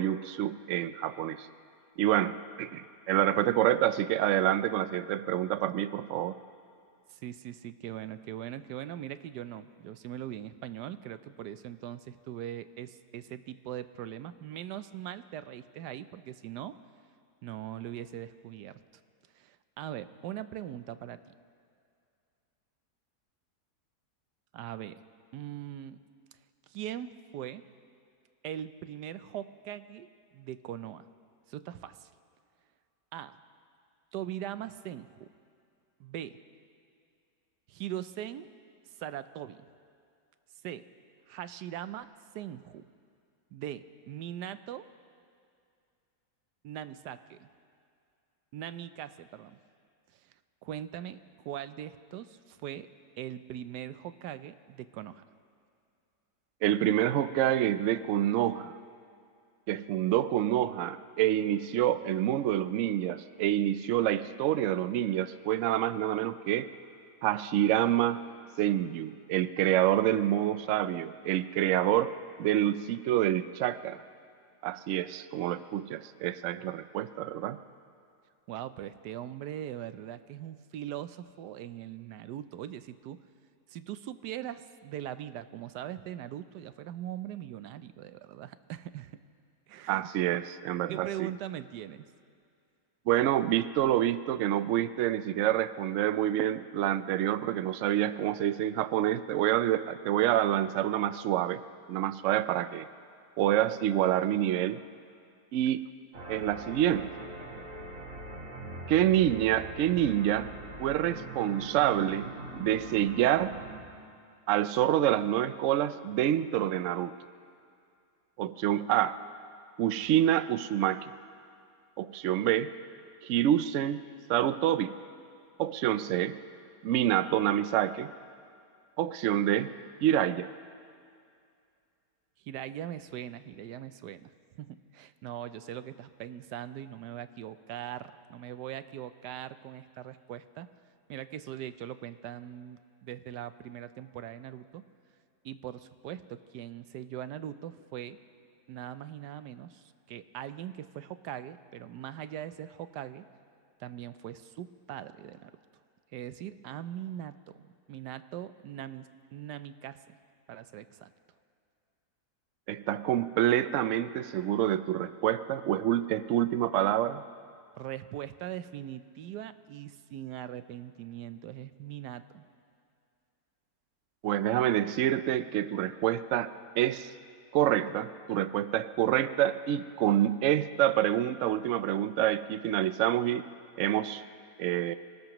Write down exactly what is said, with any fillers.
Jutsu en japonés. Y bueno, la respuesta es correcta, así que adelante con la siguiente pregunta para mí, por favor. Sí, sí, sí, qué bueno, qué bueno, qué bueno. Mira que yo no, yo sí me lo vi en español, creo que por eso entonces tuve es, ese tipo de problemas. Menos mal te reíste ahí, porque si no, no lo hubiese descubierto. A ver, una pregunta para ti. A ver, mmm, ¿quién fue el primer Hokage de Konoha? Eso está fácil. A. Tobirama Senju. B. Hirosen Saratobi. C. Hashirama Senju. D. Minato Namisake. Namikaze, perdón. Cuéntame cuál de estos fue el primer Hokage de Konoha. El primer Hokage de Konoha, que fundó Konoha e inició el mundo de los ninjas e inició la historia de los ninjas, fue nada más y nada menos que Hashirama Senju, el creador del modo sabio, el creador del ciclo del chakra. Así es, como lo escuchas, esa es la respuesta, ¿verdad? Wow, pero este hombre de verdad que es un filósofo en el Naruto. Oye, si tú, si tú supieras de la vida, como sabes de Naruto, ya fueras un hombre millonario, de verdad. Así es, en verdad. ¿Qué pregunta sí. me tienes? Bueno, visto lo visto, que no pudiste ni siquiera responder muy bien la anterior porque no sabías cómo se dice en japonés, te voy a, te voy a lanzar una más suave, una más suave para que puedas igualar mi nivel. Y es la siguiente. ¿Qué niña, qué ninja fue responsable de sellar al zorro de las nueve colas dentro de Naruto? Opción A, Kushina Uzumaki. Opción B, Hiruzen Sarutobi. Opción C, Minato Namisake. Opción D, Jiraiya. Jiraiya me suena, Jiraiya me suena. No, yo sé lo que estás pensando y no me voy a equivocar, no me voy a equivocar con esta respuesta. Mira que eso de hecho lo cuentan desde la primera temporada de Naruto. Y por supuesto, quien selló a Naruto fue nada más y nada menos que alguien que fue Hokage, pero más allá de ser Hokage, también fue su padre de Naruto. Es decir, a Minato, Minato Nami, Namikaze, para ser exacto. ¿Estás completamente seguro de tu respuesta o es, es tu última palabra? Respuesta definitiva y sin arrepentimiento, es Minato. Pues déjame decirte que tu respuesta es correcta, tu respuesta es correcta y con esta pregunta, última pregunta, aquí finalizamos y hemos eh,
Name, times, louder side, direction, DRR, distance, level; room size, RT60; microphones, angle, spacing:
voice 1, 0.0-1.5 2.0-6.3 56.6-58.8 59.7-66.7 67.2-68.2 68.6-74.0 74.6-77.6 89.9-91.3 93.1-101.6 101.9-102.9 103.4-104.8 105.5-105.8 106.3-107.1 108.9-110.5 110.8-112.3 112.6-113.5 114.5-117.2 118.4-119.2 119.8-121.1 122.0-122.7 123.2-124.0 124.3-124.9 125.6-126.4 126.8-128.1 129.0-129.7 130.0-130.5 162.7-167.2 174.2-177.1 177.5-183.5 183.8-184.2 184.6-185.0, right 12 dB, 70° right, 14 dB, 0.7 m, -27 dB
voice 2, 7.1-16.8 17.4-18.8 19.4-21.3 24.5-25.0 25.3-26.0 26.7-27.6 28.4-31.0 31.5-32.1 33.1-33.4 34.1-35.3 36.0-36.4 37.7-38.5 39.0-39.6 40.6-40.9 41.3-42.1 42.3-42.8 43.5-44.8 46.6-47.5 48.5-49.6 50.6-51.2 51.4-52.9 53.2-55.2 78.5-83.2 83.7-89.2 89.7-90.1 90.9-92.1 132.4-134.3 134.6-140.7 141.1-144.8 145.4-148.2 148.7-153.2 153.8-155.5 156.1-160.2 160.5-161.1 167.8-172.5, right 11 dB, 90° right, 13 dB, 1.2 m, -41 dB
sound 1, 106.1-113.8, right 2 dB, 50° right, 2.3 m, -42 dB
24.5 x 18.5 x 3.0 m, 2.3 s
omnidirectional pair, 1.7 m